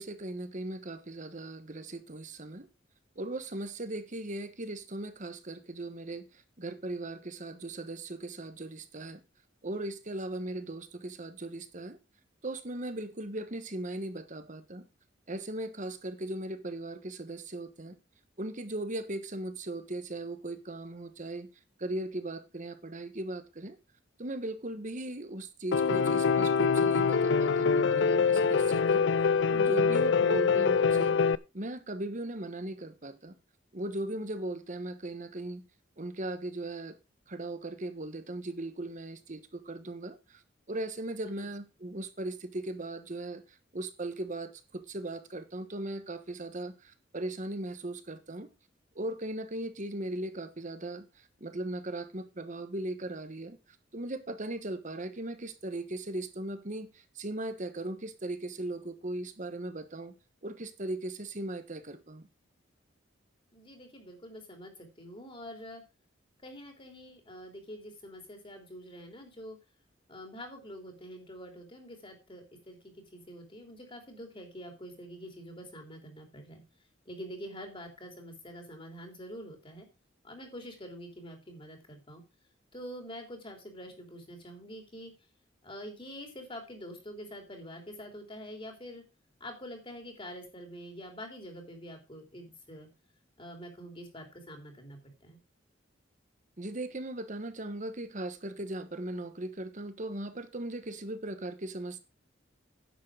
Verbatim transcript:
से कहीं न कहीं मैं काफ़ी ज़्यादा ग्रसित हूँ इस समय। और वो समस्या देखिए ये है कि रिश्तों में ख़ास करके जो मेरे घर परिवार के साथ जो सदस्यों के साथ जो रिश्ता है और इसके अलावा मेरे दोस्तों के साथ जो रिश्ता है, तो उसमें मैं बिल्कुल भी अपनी सीमाएँ नहीं बता पाता। ऐसे में ख़ास करके जो मेरे परिवार के सदस्य होते हैं, उनकी जो भी अपेक्षा मुझसे होती है, चाहे वो कोई काम हो, चाहे करियर की बात करें या पढ़ाई की बात करें, तो मैं बिल्कुल भी उस चीज़ को स्पष्ट रूप से नहीं बता पाता अपने परिवार के सदस्यों को। और जो भी वो बोलते हैं मुझसे, मैं कभी भी उन्हें मना नहीं कर पाता। वो जो भी मुझे बोलते हैं, मैं कहीं न कहीं उनके आगे जो है खड़ा होकर के बोल देता हूँ, जी बिल्कुल मैं इस चीज़ को कर दूँगा। और ऐसे में जब मैं उस परिस्थिति के बाद जो है, उस पल के बाद खुद से बात करता हूँ, तो मैं काफ़ी ज़्यादा परेशानी महसूस करता हूँ। और कहीं न कहीं ये चीज़ मेरे लिए काफ़ी ज़्यादा मतलब नकारात्मक प्रभाव भी लेकर आ रही है। तो मुझे पता नहीं चल पा रहा है कि मैं किस तरीके से रिश्तों में अपनी सीमाएँ तय करूँ, किस तरीके से लोगों को इस बारे में बताऊँ और किस तरीके से सीमाएँ तय कर पाऊँ? जी देखिए, बिल्कुल मैं समझ सकती हूँ और कहीं न कहीं अ, देखिए जिस समस्या से आप जूझ रहे हैं ना, जो अ, भावुक लोग होते हैं, इंट्रोवर्ट होते हैं, उनके साथ इस तरीके की चीज़ें होती हैं। मुझे काफ़ी दुःख है कि आपको इस तरीके की चीज़ों का सामना करना पड़ रहा है। लेकिन देखिए, हर बात का समस्या का समाधान ज़रूर होता है और मैं कोशिश करूँगी कि मैं आपकी मदद कर पाऊँ। तो मैं कुछ आपसे प्रश्न पूछना चाहूँगी कि अ, ये सिर्फ़ आपके दोस्तों के साथ, परिवार के साथ होता है या फिर आपको लगता है कि कार्यस्थल में या बाकी जगह पे भी आपको इस अ, मैं कहूँगी इस बात का सामना करना पड़ता है? जी देखिए, मैं बताना चाहूँगा कि ख़ास करके जहाँ पर मैं नौकरी करता हूँ, तो वहाँ पर तो मुझे किसी भी प्रकार की समस्या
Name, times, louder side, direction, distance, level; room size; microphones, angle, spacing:
voice 1, 0.0-2.7 3.2-9.2 9.6-12.0 12.4-14.8 15.3-18.0 18.4-21.5 21.8-23.8 24.2-29.0 29.5-31.2 31.5-33.3 33.7-35.6 36.0-37.0 37.3-40.4 40.7-48.5 48.9-53.6 53.9-60.1 60.4-62.3 96.6-102.0, right 1 dB, 40° right, 1.3 m, -38 dB
Piano, 25.7-31.4, left 5 dB, 65° left, 0.5 m, -24 dB
voice 2, 63.5-65.8 66.4-69.6 70.1-76.6 77.1-79.9 80.2-82.2 82.7-85.1 85.6-89.0 89.4-92.9 93.4-95.4, equal, 30° left, 3.2 m, -46 dB
10.5 x 7.6 x 4.8 m
head